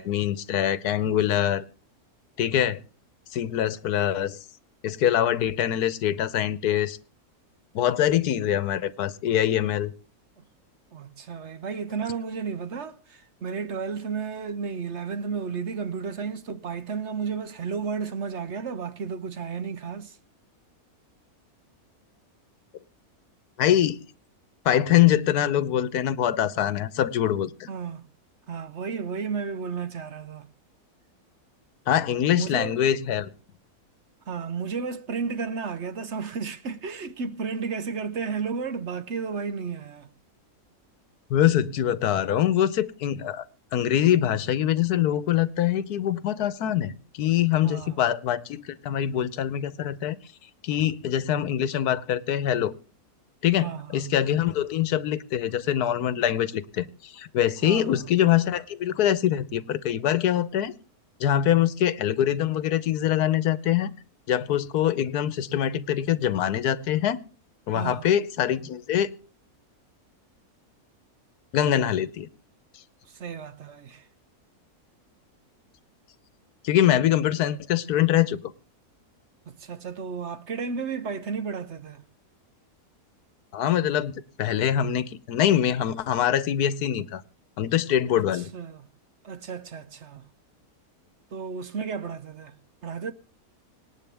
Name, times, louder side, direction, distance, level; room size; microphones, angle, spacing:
voice 1, 0.0-1.6 2.4-2.8 3.3-4.4 4.8-7.0 7.7-9.9 23.6-24.0 24.6-27.7 31.9-33.3 41.3-43.4 43.7-50.2 50.6-52.7 53.4-60.7 61.2-63.9 64.3-67.2 67.7-69.1 71.5-72.3 76.6-78.5 83.5-84.1 84.4-87.2 87.6-88.5, left 11 dB, 85° left, 1.3 m, -24 dB
voice 2, 10.9-20.2 27.7-28.0 28.5-30.5 32.3-32.8 34.3-40.1 47.6-48.0 53.6-54.1 57.6-58.1 67.7-68.1 73.1-74.1 79.5-82.0 88.2-88.9 89.2-90.2 91.3-92.6 92.8-93.1, right 5 dB, 55° right, 1.0 m, -33 dB
25.5 x 9.2 x 3.4 m
omnidirectional pair, 1.6 m